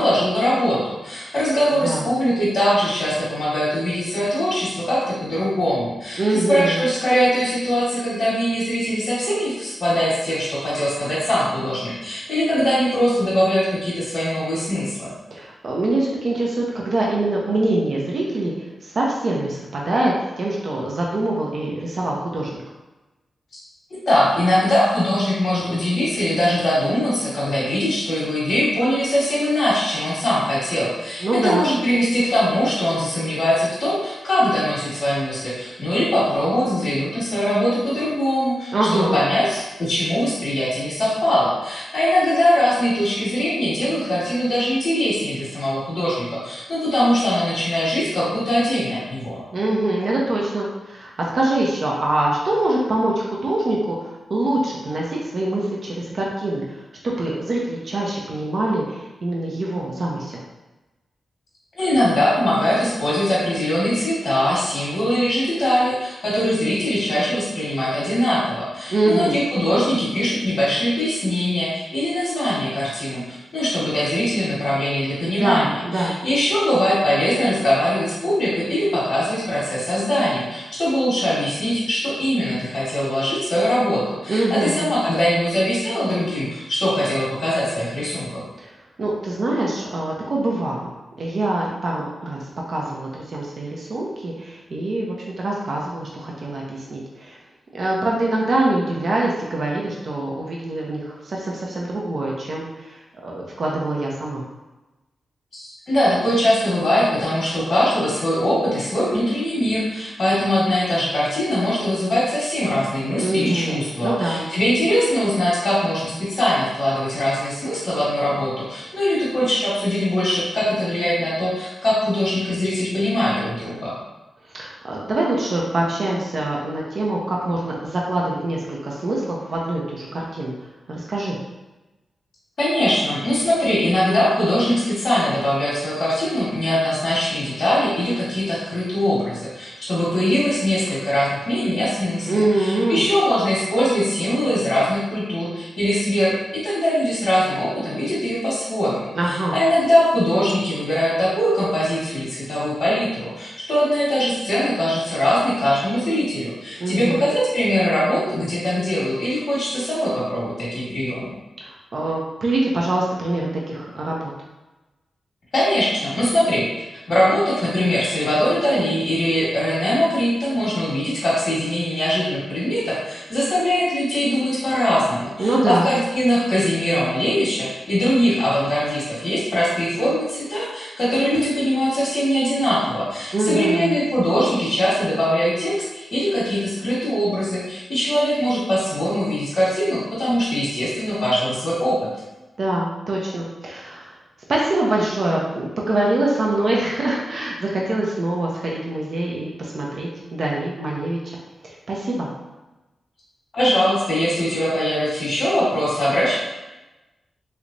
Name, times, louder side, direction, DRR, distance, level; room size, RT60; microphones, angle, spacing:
voice 1, 0.0-6.2 6.5-15.1 23.9-49.4 61.8-75.6 75.9-88.4 105.5-123.9 132.6-161.3 165.5-166.6 167.1-192.0 203.5-206.4, equal, 65° left, -9 dB, 1.3 m, -21 dB
voice 2, 6.2-6.8 15.3-22.6 31.2-31.6 38.7-39.2 49.5-60.4 68.9-69.3 75.3-76.2 84.3-84.9 88.6-88.7 89.0-90.9 91.2-97.4 97.7-104.4 113.2-114.4 124.5-130.5 130.9-131.4 142.3-143.0 149.1-149.6 156.8-157.2 161.6-164.3 175.4-175.9 183.3-183.9 192.6-194.2 194.5-201.4 201.6-202.3, right 2 dB, 65° right, -3 dB, 0.6 m, -24 dB
3.2 x 2.9 x 2.5 m, 1.1 s
supercardioid pair, 40°, 0 cm